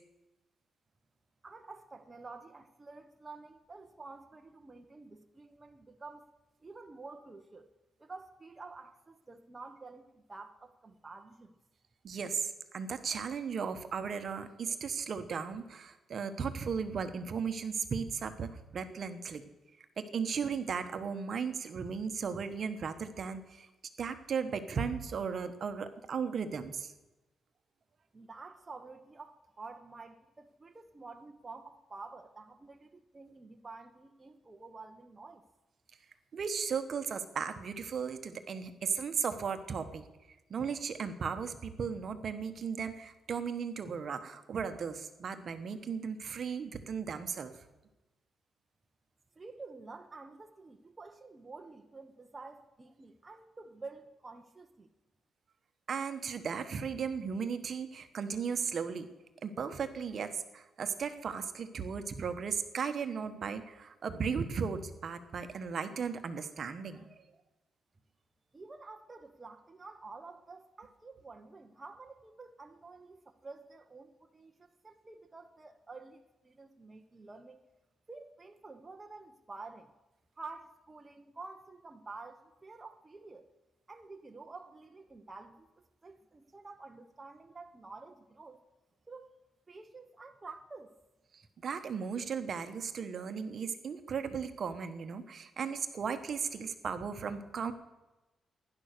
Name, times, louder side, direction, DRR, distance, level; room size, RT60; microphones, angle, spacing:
voice 1, 1.4-6.3 6.6-7.7 8.0-11.5 28.1-35.4 49.4-54.9 68.5-77.6 78.1-79.9 80.4-83.5 83.9-88.6 89.1-89.4 89.7-90.9, right 3 dB, 20° right, 4 dB, 0.9 m, -49 dB
voice 2, 12.0-19.4 20.0-23.7 24.0-26.9 36.3-40.1 40.5-47.6 55.9-59.1 59.4-67.2 91.3-97.7, right 6 dB, 50° right, 9 dB, 1.2 m, -36 dB
16.0 x 11.0 x 6.7 m, 1.1 s
cardioid pair, 135°, 0 cm